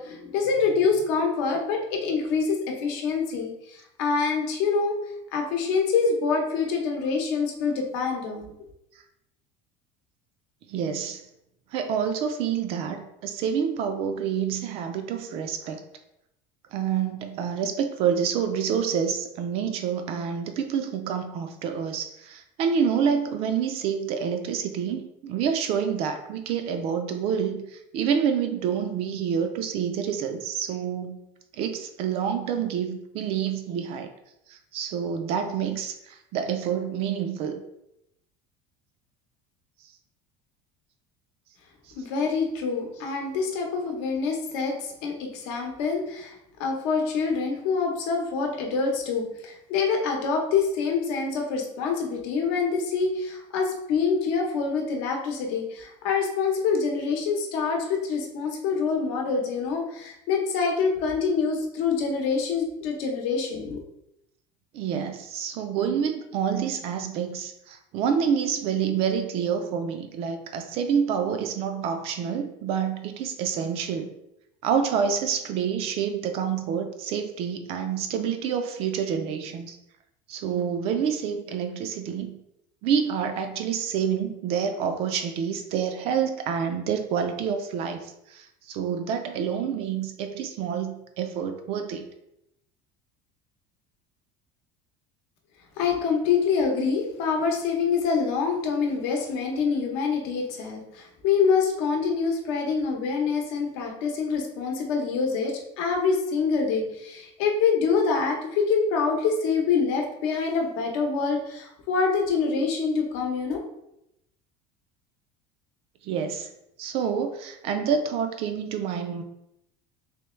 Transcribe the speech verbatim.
doesn't reduce comfort, but it increases efficiency. And you know, efficiency is what future generations will depend on. Yes, I also feel that a saving power creates a habit of respect and uh, respect for the so- resources, uh, nature, and the people who come after us. And you know, like when we save the electricity, we are showing that we care about the world, even when we don't be here to see the results. So it's a long term gift we leave behind. So that makes the effort meaningful. Very true. And this type of awareness sets an example uh, for children who observe what adults do. They will adopt the same sense of responsibility when they see us being careful with electricity. Our responsible generation starts with responsible role models, you know. That cycle continues through generation to generation. Yes, so going with all these aspects, one thing is very, very clear for me like a saving power is not optional, but it is essential. Our choices today shape the comfort, safety, and stability of future generations. So, when we save electricity, we are actually saving their opportunities, their health, and their quality of life. So, that alone makes every small effort worth it. I completely agree. Power saving is a long term investment in humanity itself. We must continue spreading awareness and practicing responsible usage every single day. If we do that, we can proudly say we left behind a better world for the generation to come, you know. Yes. So, another thought came into my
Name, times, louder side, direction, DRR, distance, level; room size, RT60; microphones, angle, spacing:
voice 1, 0.0-4.9 5.3-8.5 41.9-63.8 95.8-113.6, left 5 dB, 70° left, 2 dB, 0.8 m, -26 dB
voice 2, 10.7-11.2 11.7-15.8 16.7-31.2 31.6-34.1 34.5-37.7 64.7-74.1 74.6-79.8 80.3-82.3 82.8-92.1 116.0-116.5 116.8-119.2, right 7 dB, 40° right, 7 dB, 0.4 m, -28 dB
3.4 x 3.1 x 3.0 m, 0.82 s
cardioid pair, 175°, 15 cm